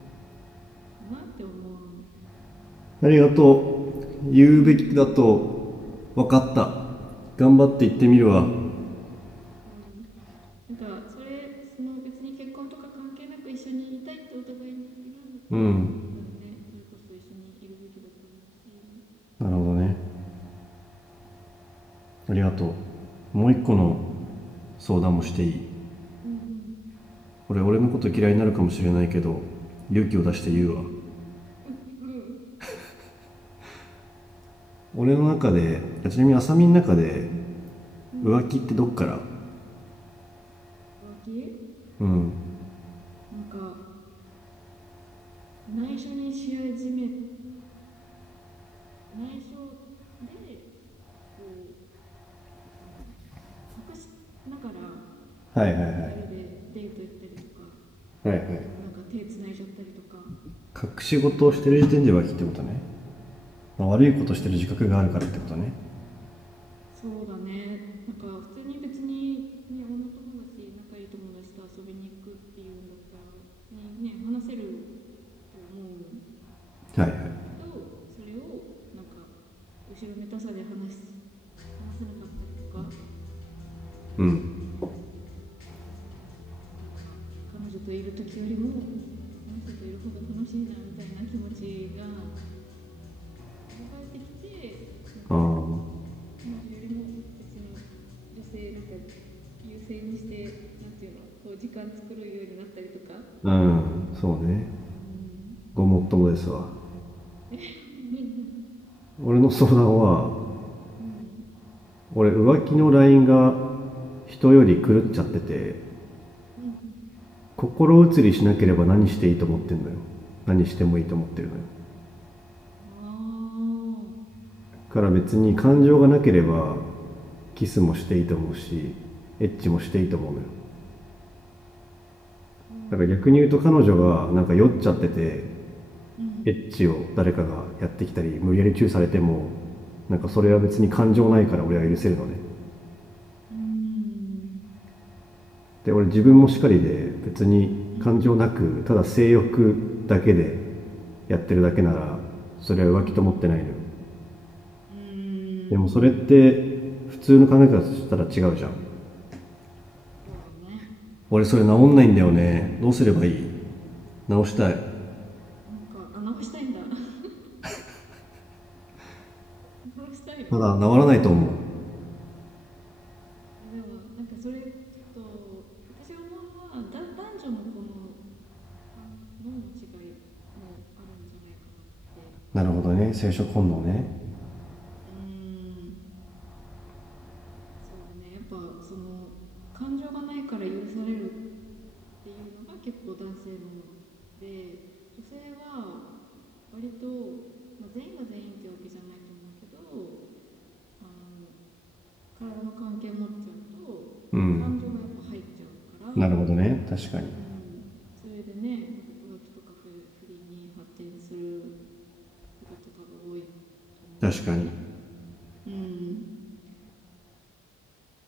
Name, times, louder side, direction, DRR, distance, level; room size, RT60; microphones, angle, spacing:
voice 1, 1.0-2.1 4.5-5.0 9.6-10.1 10.7-11.5 11.8-19.0 25.1-25.5 26.2-26.8 30.4-30.8 31.6-32.3 38.1-38.4 41.0-41.5 43.3-43.8 45.6-47.1 49.1-49.8 50.2-50.6 51.4-51.7 52.8-53.1 53.7-54.1 54.5-55.0 56.0-57.8 58.6-60.3 61.2-61.6 67.0-67.8 68.1-69.4 69.7-74.8 75.5-76.2 77.6-77.9 78.2-78.6 78.9-79.3 79.9-81.0 81.8-82.1 82.4-82.9 84.1-84.4 86.2-86.3 86.8-87.1 87.5-88.9 89.4-92.3 93.7-94.8 95.1-95.5 96.4-97.1 97.5-97.8 98.3-99.0 99.6-100.5 100.8-103.2 104.9-105.6 107.5-108.5 111.0-111.4 116.6-116.9 122.7-124.1 132.7-133.4 135.1-135.2 136.2-136.5 140.2-140.5 143.5-144.6 147.9-148.1 151.6-151.8 153.0-153.5 154.9-155.9 160.2-160.9 165.7-167.4 169.8-170.6 171.2-171.3 173.6-174.7 175.1-175.6 176.0-178.1 178.9-180.1 180.5-181.8 182.1-182.3 183.9-184.1 185.0-186.0 187.9-189.3 189.7-191.3 192.2-193.9 194.4-194.8 195.2-196.0 196.7-197.4 197.8-200.1 201.0-201.5 202.4-204.0 204.5-205.7 206.0-206.4 207.3-207.8 208.2-208.9 209.2-209.4 209.7-211.7 212.7-213.5 214.0-214.3 214.6-214.7 215.6-216.3, right 3 dB, 20° right, 3 dB, 1.5 m, -37 dB
voice 2, 3.0-3.9 4.2-5.5 6.2-6.8 7.4-8.5 15.5-15.9 19.4-20.0 22.3-22.8 23.3-24.0 24.8-25.6 27.5-29.5 29.9-30.8 32.6-33.1 33.6-33.9 34.9-37.3 38.2-39.3 42.0-42.4 55.5-56.1 58.2-58.7 60.8-62.9 63.8-65.8 76.9-77.3 82.8-82.9 84.2-84.5 84.8-85.0 95.3-95.8 103.4-104.7 105.8-106.7 109.2-110.3 112.1-113.7 114.3-115.8 117.6-120.0 120.5-121.7 124.9-126.8 127.5-128.9 129.4-130.5 132.9-135.5 136.5-139.6 140.1-142.4 145.8-150.6 151.3-152.2 152.6-153.8 155.7-156.7 157.1-158.8 159.3-159.4 161.3-163.5 164.3-164.8 167.6-168.0 169.0-169.2 170.5-171.6 182.5-184.1 204.3-204.7 206.2-207.3 214.2-214.7, equal, ahead, 7 dB, 0.3 m, -19 dB
sound 1, 81.6-101.0, left 1 dB, 45° left, 2.1 m, -44 dB
21.5 x 7.4 x 3.5 m, 2.2 s
cardioid pair, 90°, 30 cm